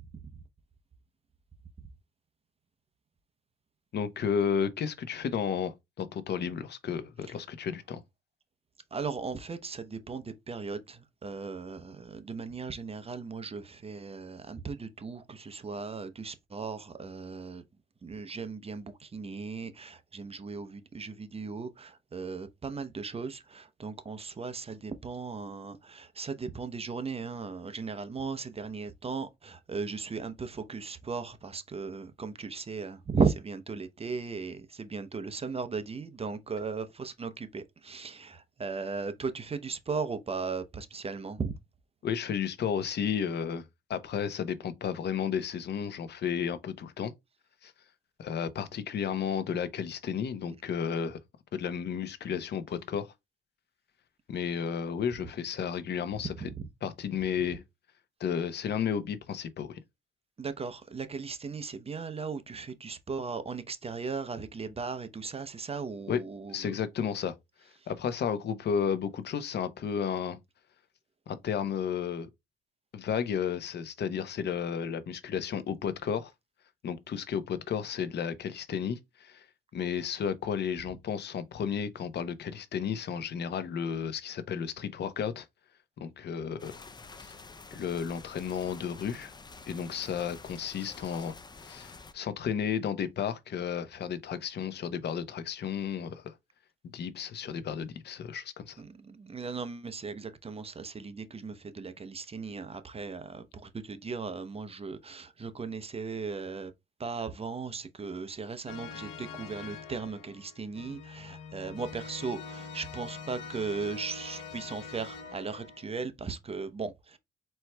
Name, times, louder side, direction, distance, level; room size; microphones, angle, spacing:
voice 1, 3.9-8.0 42.0-43.6 43.9-47.1 47.6-47.7 48.2-51.2 51.5-53.1 54.3-56.5 56.8-57.6 58.2-59.8 66.1-66.2 66.5-67.3 67.9-70.4 71.3-72.3 72.9-76.3 76.8-79.5 79.7-85.5 86.0-86.7 87.2-87.3 87.7-89.3 89.7-91.3 91.6-96.3 96.9-98.8, left 7 dB, 55° left, 0.8 m, -33 dB
voice 2, 8.9-17.6 18.0-41.5 56.4-56.7 60.4-66.8 98.8-106.7 107.0-117.2, right 5 dB, 30° right, 0.7 m, -37 dB
Rain sound effect - Gentle rain on window, 86.6-92.1, left 4 dB, 20° left, 0.5 m, -49 dB
sound 1, 108.7-115.9, left 5 dB, 85° left, 1.1 m, -44 dB
4.5 x 4.4 x 2.2 m
cardioid pair, 90°, 20 cm